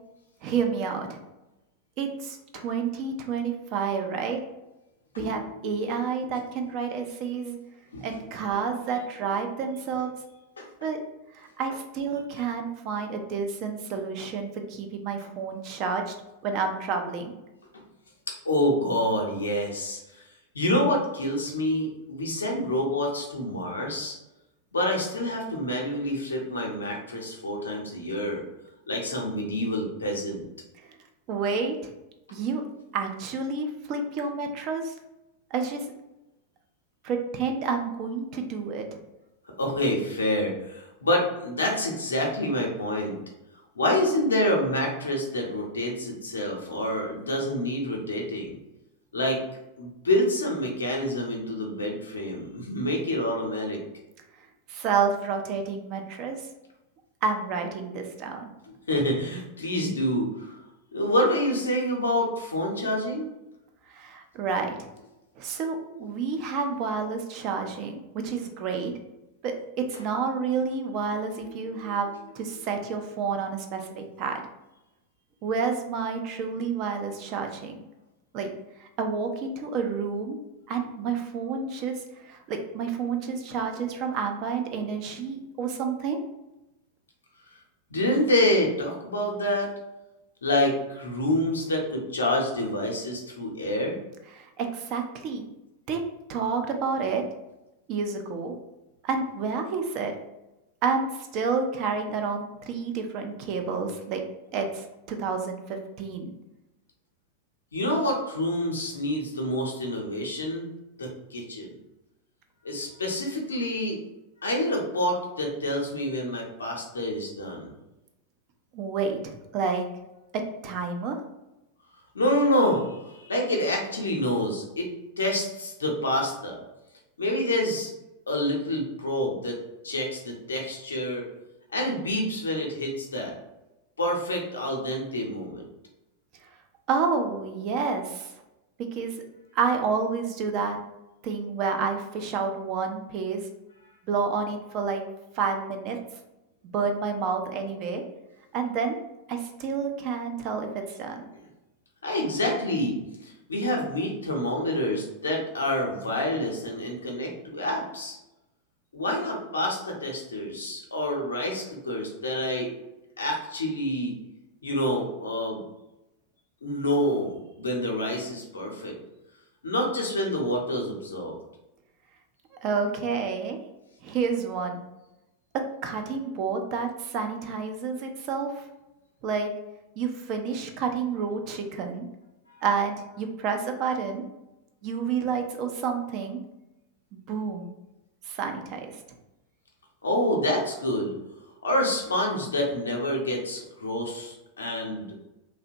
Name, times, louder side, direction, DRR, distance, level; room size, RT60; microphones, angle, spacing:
voice 1, 0.4-1.2 2.0-4.4 5.2-7.6 8.0-10.1 10.8-11.0 11.3-16.1 16.4-17.4 31.3-31.9 32.3-32.6 32.9-34.9 35.5-35.9 37.0-39.0 54.7-56.4 57.2-58.5 63.9-64.9 65.4-68.9 69.4-74.4 75.4-77.8 78.3-78.5 78.8-80.4 80.7-86.2 94.3-95.4 95.9-96.0 96.3-97.2 97.9-98.5 99.0-100.1 100.8-101.1 101.3-104.2 104.5-106.3 118.7-119.9 120.3-121.2 136.9-138.3 138.9-139.2 139.5-140.8 141.2-143.5 144.1-145.0 145.4-146.0 146.7-148.0 148.5-149.0 149.3-151.2 172.6-173.6 174.0-174.8 175.8-178.5 179.2-179.5 180.0-182.0 182.6-184.2 184.8-186.4 187.3-187.7 188.3-188.9, right 5 dB, 45° right, 5 dB, 0.4 m, -29 dB
voice 2, 18.4-20.0 20.5-24.1 24.7-28.4 28.9-30.4 39.6-43.2 43.8-48.5 49.1-49.4 49.8-53.8 58.9-60.6 60.9-63.3 87.9-89.7 90.4-94.0 107.7-110.7 111.0-111.7 112.6-114.0 114.4-117.7 122.1-124.9 125.2-126.6 127.2-127.9 128.3-129.6 129.8-131.2 131.7-133.3 134.0-135.6 152.0-158.2 158.9-162.7 163.2-164.1 164.6-165.6 166.6-169.0 169.6-171.3 190.0-191.1 191.6-195.1, left 1 dB, 80° left, 1 dB, 0.5 m, -27 dB
2.7 x 2.0 x 2.5 m, 0.95 s
figure-of-eight pair, 90°, 0 cm